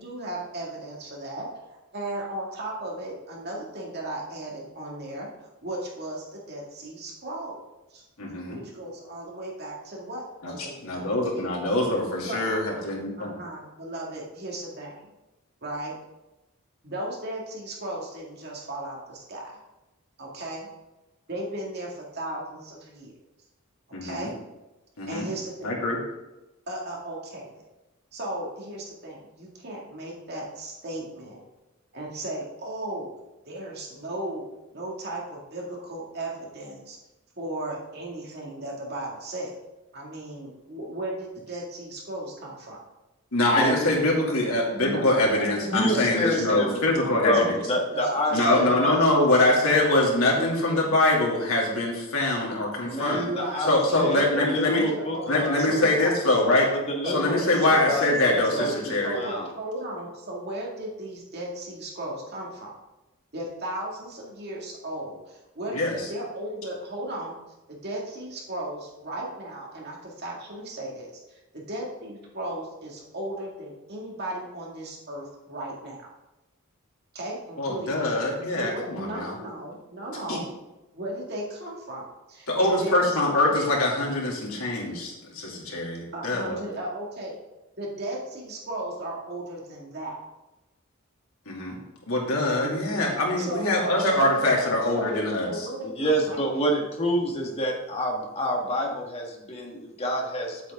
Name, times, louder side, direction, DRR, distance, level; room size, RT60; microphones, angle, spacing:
voice 1, 0.0-1.5 1.9-5.3 5.6-7.6 7.9-8.0 8.6-11.5 12.2-12.9 13.2-15.1 15.6-15.9 16.8-19.6 20.2-20.7 21.3-23.1 24.0-24.3 25.1-25.8 26.7-27.5 28.1-31.4 31.9-33.1 33.5-34.4 34.7-37.0 37.4-39.6 39.9-42.8 44.8-46.1 46.4-47.1 47.6-49.7 50.3-51.0 53.1-56.2 57.0-58.8 59.0-62.7 63.3-67.4 67.7-76.1 77.1-78.1 78.5-80.4 80.9-83.6 86.1-87.3 87.8-90.2 92.6-93.1 93.4-96.5, right 1 dB, 50° right, -2 dB, 2.0 m, -36 dB
voice 2, 8.2-8.6 10.4-10.5 10.8-13.4 23.9-24.3 25.0-25.3 25.6-26.0 43.3-47.6 48.3-53.3 53.6-54.8 55.3-56.7 57.1-59.2 65.7-66.0 77.6-79.3 80.3-80.4 82.5-86.6 91.5-91.8 92.1-95.7, left 2 dB, 85° left, -3 dB, 2.6 m, -24 dB
voice 3, 45.7-46.8 47.2-48.9 52.8-55.9 56.7-59.5 96.0-100.7, equal, 30° left, 0 dB, 1.5 m, -28 dB
8.4 x 8.1 x 3.6 m, 0.99 s
head